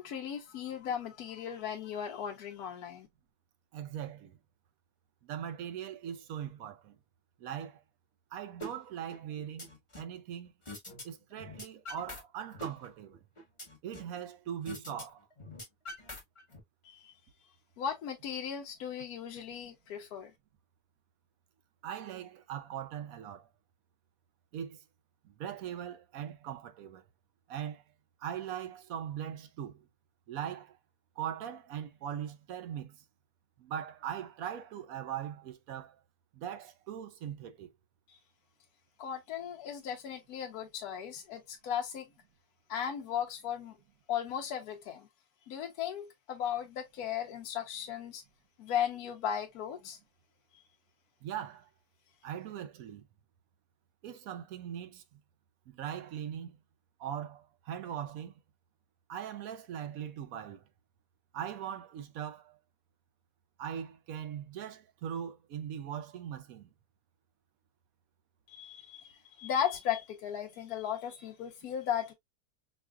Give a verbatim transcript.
Really feel the material when you are ordering online. Exactly. The material is so important. Like, I don't like wearing anything scratchy or uncomfortable. It has to be soft. What materials do you usually prefer? I like a cotton a lot. It's breathable and comfortable. And I like some blends too, like cotton and polyester mix. But I try to avoid stuff that's too synthetic. Cotton is definitely a good choice. It's classic and works for m- almost everything. Do you think about the care instructions when you buy clothes? Yeah, I do actually. If something needs dry cleaning or hand washing, I am less likely to buy it. I want stuff I can just throw in the washing machine. That's practical. I think a lot of people feel that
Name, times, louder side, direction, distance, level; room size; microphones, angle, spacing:
voice 1, 0.0-3.1 16.8-17.1 17.8-20.3 38.1-38.2 39.0-42.1 42.7-43.7 44.1-45.1 45.5-48.2 48.6-50.0 68.5-72.1, left 9 dB, 70° left, 1.1 m, -36 dB
voice 2, 3.7-4.4 5.2-7.0 7.4-7.8 8.3-10.5 11.0-13.2 13.8-15.3 21.8-23.5 24.5-24.8 25.2-27.0 27.5-27.8 28.2-29.9 30.3-30.8 31.2-33.0 33.6-36.0 36.3-37.7 51.2-51.7 52.2-53.1 54.0-55.0 55.7-56.6 57.0-58.4 59.1-60.6 61.3-62.6 63.6-66.7, right 9 dB, 65° right, 0.9 m, -40 dB
sound 1, 8.6-8.7 9.1-10.2 10.7-11.0 11.3-12.2 12.5-14.2 14.7-15.0 15.3-16.6, left 1 dB, 25° left, 0.9 m, -44 dB
4.8 x 2.4 x 2.2 m
omnidirectional pair, 1.8 m